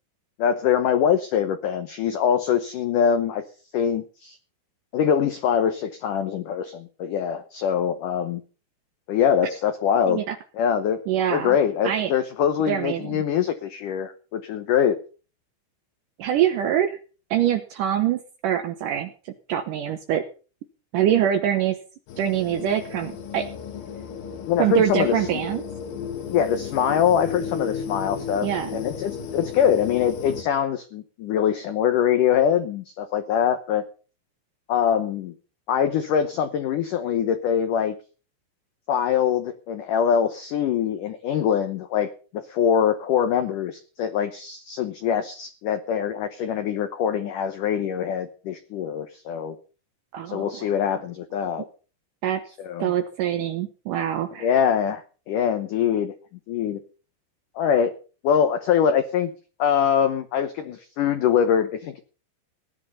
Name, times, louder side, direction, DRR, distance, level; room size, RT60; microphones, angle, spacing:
voice 1, 0.4-3.4 3.7-4.4 4.9-8.4 9.1-10.2 10.6-11.0 11.3-15.0 24.5-25.3 26.3-33.8 34.7-35.3 35.7-38.0 38.9-49.6 50.3-51.7 52.6-52.9 54.4-56.1 56.5-56.8 57.6-57.9 58.2-59.3 59.6-62.0, left 8 dB, 85° left, 9 dB, 1.8 m, -23 dB
voice 2, 11.1-11.6 11.8-12.1 12.7-13.2 16.2-17.0 17.3-20.2 20.9-21.8 22.2-23.5 24.6-25.6 28.4-28.7 50.1-50.7 52.2-52.4 52.8-54.5, right 10 dB, 85° right, 7 dB, 1.8 m, -24 dB
sound 1, 22.1-30.4, left 6 dB, 65° left, 2.7 m, -34 dB
17.5 x 10.5 x 5.6 m, 0.37 s
omnidirectional pair, 5.2 m